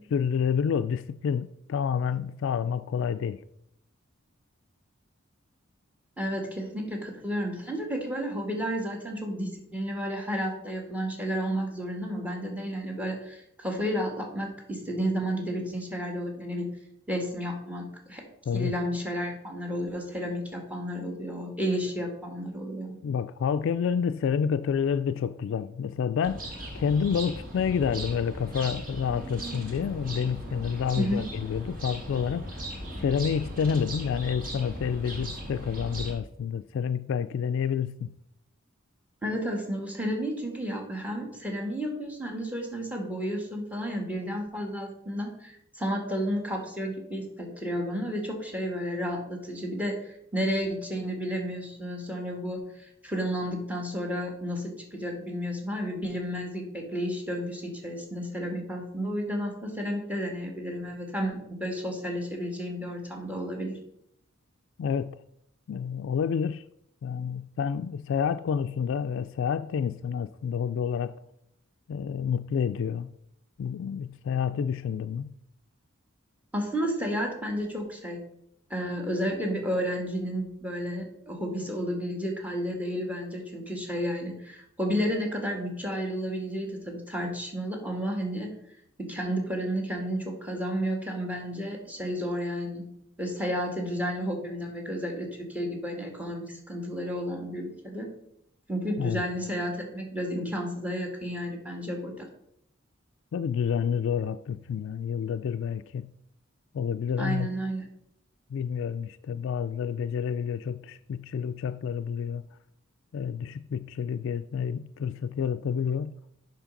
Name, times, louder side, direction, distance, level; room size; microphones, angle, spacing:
voice 1, 0.1-3.4 18.5-18.8 23.0-26.5 26.7-32.7 33.0-38.1 64.8-65.2 65.7-66.6 67.0-71.1 71.9-73.1 73.6-75.3 99.0-99.3 103.3-106.1 106.7-107.5 108.5-112.4 113.1-116.1, left 7 dB, 65° left, 0.3 m, -29 dB
voice 2, 6.2-16.7 17.1-18.2 18.5-23.0 31.0-31.3 39.2-63.8 76.5-78.2 78.7-88.5 89.0-92.8 93.2-98.1 98.7-102.3 107.2-107.9, equal, 10° right, 1.5 m, -32 dB
sound 1, 26.2-36.1, equal, 45° right, 1.7 m, -38 dB
7.3 x 5.8 x 5.1 m
head